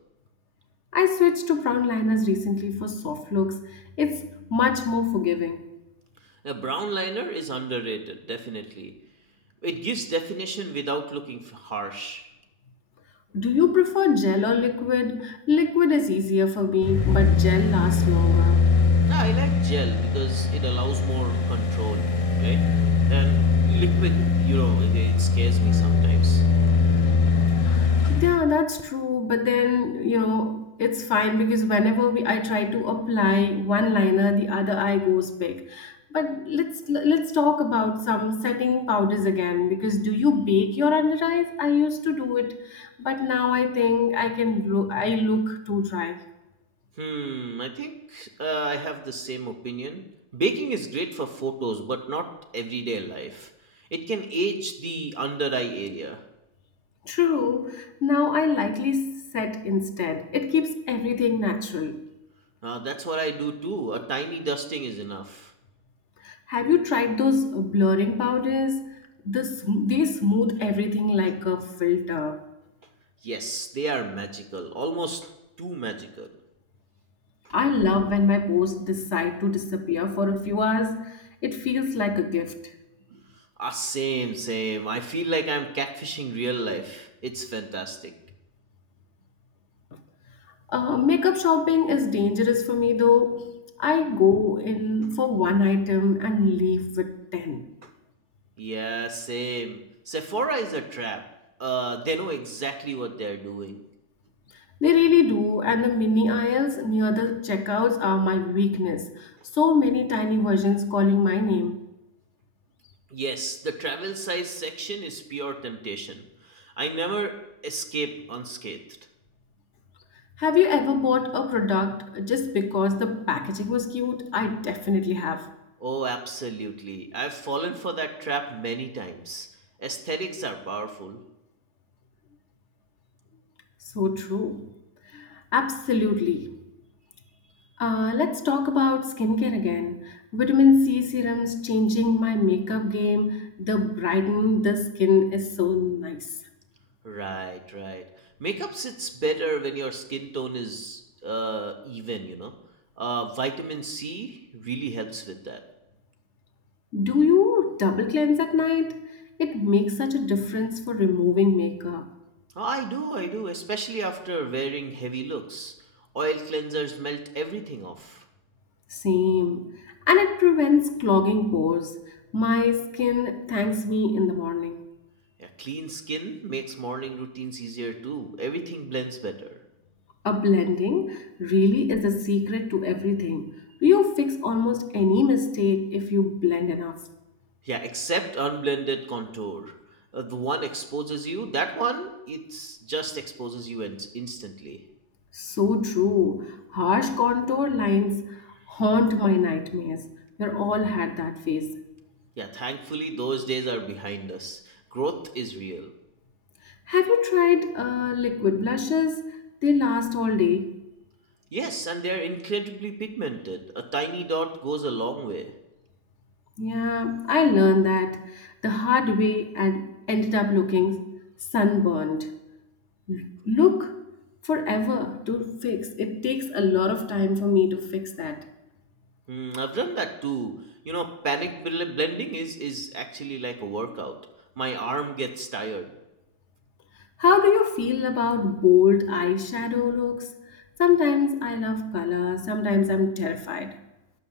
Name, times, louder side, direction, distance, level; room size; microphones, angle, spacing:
voice 1, 0.9-5.6 13.3-18.6 27.6-46.2 57.1-62.0 66.2-69.0 69.2-72.4 77.5-81.1 81.4-82.6 90.7-93.5 93.8-97.6 104.8-109.3 109.6-111.8 120.4-125.5 133.9-134.6 135.1-136.5 137.8-146.3 156.9-159.0 159.4-162.0 168.9-169.6 170.1-171.9 172.3-174.8 180.2-183.5 183.8-186.9 195.3-198.3 198.7-200.0 200.4-201.7 206.9-209.2 209.6-210.7 216.6-221.0 221.5-222.3 223.1-224.0 224.4-228.4 237.2-240.3 240.8-243.7, left 5 dB, 65° left, 1.1 m, -23 dB
voice 2, 6.4-8.9 9.6-12.3 19.1-22.1 22.4-22.6 23.1-23.4 23.6-26.4 47.0-50.0 50.3-52.3 52.5-53.5 53.9-56.2 62.6-65.5 73.2-75.2 75.6-76.3 77.4-77.6 83.1-83.2 83.6-88.1 97.8-97.9 98.6-101.2 101.6-103.8 113.1-117.3 117.6-118.8 125.8-129.5 129.8-131.2 147.0-148.0 148.4-152.5 153.0-155.6 162.6-165.7 166.1-168.2 175.4-179.6 187.6-189.7 190.1-194.8 202.4-205.9 211.5-215.5 229.3-230.6 230.8-234.2 234.6-235.9, right 3 dB, 45° right, 1.0 m, -31 dB
sound 1, 16.8-28.4 28.8-28.9, left 5 dB, 45° left, 0.4 m, -20 dB
11.0 x 6.2 x 7.1 m
omnidirectional pair, 1.3 m